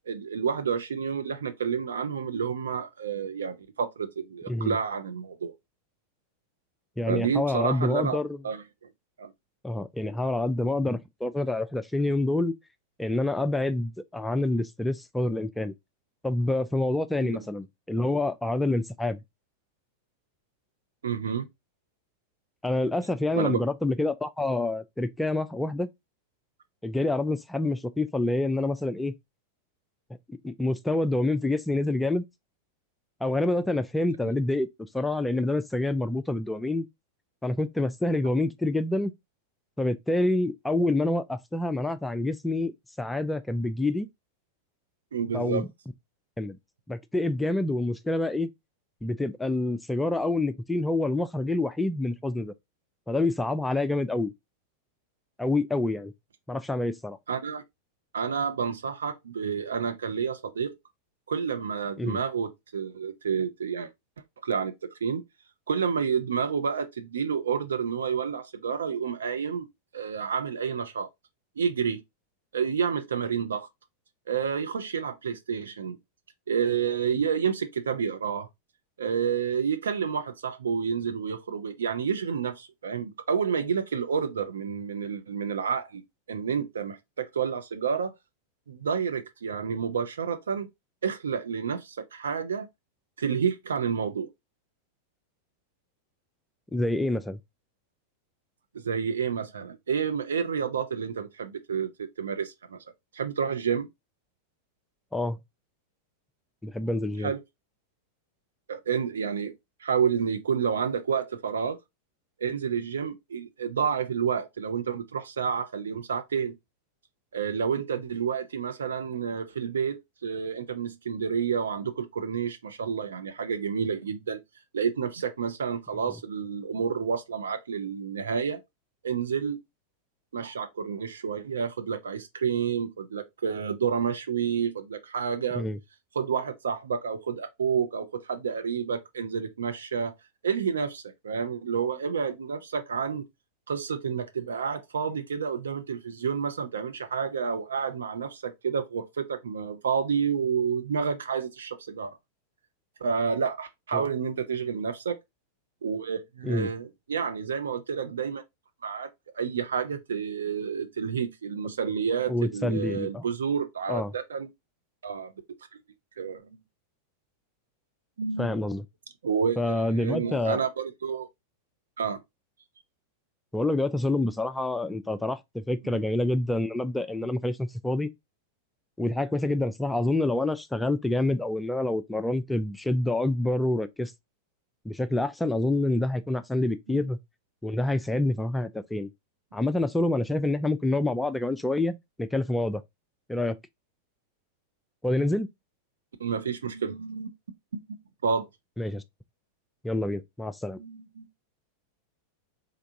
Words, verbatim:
ال الواحد وعشرين يوم اللي إحنا اتكلمنا عنهم اللي هم آآ يعني فترة اهم. الإقلاع عن الموضوع. يعني فدي أحاول على قد بصراحة اللي ما أنا أقدر آه، آه. آه، يعني أحاول على قد ما أقدر في فترة الواحد وعشرين يوم دول إن أنا أبعد عن الstress قدر الإمكان. طب في موضوع تاني مثلًا، اللي هو أعراض الانسحاب. اهم. أنا للأسف يعني ما أنا لمّا ب جرّبت قبل كده أقطعها تركاية مح واحدة، جالي أعراض انسحاب مش لطيفة، اللي هي إن أنا مثلًا إيه، م مستوى الدوبامين في جسمي نزل جامد، أو غالبًا دلوقتي أنا فهمت أنا ليه اتضايقت بصراحة، لإن ما دام السجاير مربوطة بالدوبامين، فأنا كنت باستهلك دوبامين كتير جدًا، فبالتالي أول ما أنا وقّفتها منعت عن جسمي سعادة كانت بتيجي لي، أو بالضبط. جامد، باكتئب جامد، والمشكلة بقى إيه، بتبقى السيجارة أو النيكوتين هو المخرج الوحيد من الحزن ده، فده بيصعّبها عليّا جامد أوي، أوي، أوي يعني، ما أعرفش أعمل إيه الصراحة. أنا أنا بانصحك ب أنا كان ليّا صديق كل أمّا اهم. دماغه ت ت ت يعني تقلع عن التدخين، كل أمّا ي دماغه بقى تدّي له order إن هو يولّع سيجارة، يقوم قايم آآ عامل أي نشاط، يجري، آآ يعمل تمارين ضغط، آآ يخش يلعب PlayStation، آآ ي يمسك كتاب يقراه، آآ يكلم واحد صاحبه وينزل ويخرج، يعني يشغل نفسه فاهم؟ أول ما ييجي لك الorder من من ال من العقل إن أنت محتاج تولّع سيجارة، direct يعني مباشرةً اخلق لنفسك حاجة تلهيك عن الموضوع. زي إيه مثلًا؟ زي إيه مثلًا؟ إيه م إيه الرياضات اللي أنت بتحب ت ت تمارسها مثلًا؟ بتحب تروح الgym؟ آه. باحب أنزل الgym. حلو. أ إن يعني حاول إن يكون لو عندك وقت فراغ، انزل الgym ي ضاعف الوقت، لو أنت بتروح ساعة خلّيهم ساعتين. آآ لو أنت دلوقتي مثلًا في البيت، أنت من إسكندرية وعندكم الكورنيش ما شاء الله يعني حاجة جميلة جدًا، لقيت نفسك مثلًا خلاص الأمور واصلة معاك للنهاية، انزل اتمشى على الكورنيش شوية، خُد لك آيس كريم، خُد لك ذرة مشوي، خُد لك حاجة، اهم. خُد واحد صاحبك أو خُد أخوك أو خُد حد قريبك، انزل اتمشى، الهي نفسك فاهم؟ اللي هو ابعد نفسك عن قصة إنك تبقى قاعد فاضي كده قدّام التلفزيون مثلًا ما بتعملش حاجة، أو قاعد مع نفسك كده في غرفتك م فاضي ودماغك عايزة تشرب سيجارة. فلأ، حاول آه. إن أنت تشغل نفسك، إمم. ويعني زي ما قُلت لك دايمًا معاك أي حاجة ت تلهيك، المسليات، ال وتسليني آه. البذور آه. عادةً آه بتخلّيك فاهم قصدك. فدلوقتي وأنا برضه آه. باقول لك دلوقتي يا سلّم بصراحة أنت طرحت فكرة جميلة جدًا، إن أنا أبدأ إن أنا ما اخلّيش نفسي فاضي، ودي حاجة كويسة جدًا الصراحة. أظن لو أنا اشتغلت جامد، أو إن أنا لو اتمرنت بشدة أكبر وركزت بشكل أحسن، أظن إن ده هيكون أحسن لي بكتير، وإن ده هيساعدني في واقع التدخين. عامةً يا سولو أنا شايف إن إحنا ممكن نقعد مع بعض كمان شوية نتكلم في الموضوع ده، إيه رأيك؟ فاضي ننزل؟ ما فيش مشكلة. فاضي. ماشي يا اسطى، يالّا بينا، مع السلامة.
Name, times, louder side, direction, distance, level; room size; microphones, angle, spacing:
voice 1, 0.1-5.5 7.1-8.2 8.4-8.6 9.2-9.3 17.2-17.4 21.0-21.5 23.3-23.6 45.1-45.6 57.3-57.6 58.1-60.8 61.3-63.9 64.4-64.7 65.0-65.2 65.7-69.7 69.9-71.1 71.6-72.0 72.5-73.7 74.3-76.0 76.5-78.5 79.0-86.0 86.3-88.1 88.7-90.7 91.0-92.7 93.2-94.3 98.7-102.8 103.1-103.9 107.2-107.4 108.7-109.5 109.8-111.8 112.4-116.5 117.3-124.4 124.7-128.6 129.0-129.6 130.3-135.7 136.1-140.1 140.4-143.2 143.7-152.1 153.0-155.2 155.8-158.4 158.8-159.1 159.3-164.5 165.0-165.3 165.7-165.8 166.2-166.6 168.2-168.5 169.2-171.3 172.0-172.2 175.8-176.0 186.9-187.1 196.2-197.3 197.7-198.0 198.2-198.5 200.8-201.2, right 6 dB, 70° right, 0.6 m, -29 dB
voice 2, 7.0-8.4 9.6-12.5 13.0-15.7 16.2-19.2 22.6-25.9 26.8-29.1 30.3-32.2 33.2-34.7 34.9-36.9 37.4-39.1 39.8-44.1 45.3-45.7 46.4-46.6 46.9-48.5 49.0-52.5 53.1-54.3 55.4-56.1 56.5-57.2 62.0-62.2 96.7-97.4 105.1-105.4 106.6-107.3 135.6-135.8 153.9-154.1 156.4-156.7 162.3-163.2 163.9-164.1 168.4-168.8 169.6-170.6 173.5-178.1 179.0-184.1 184.9-187.2 187.6-189.1 189.5-192.8 193.3-193.6 195.0-195.5 198.8-199.0 199.8-200.8, left 2 dB, 5° left, 0.4 m, -27 dB
3.8 x 3.3 x 2.7 m
figure-of-eight pair, 90°, 0 cm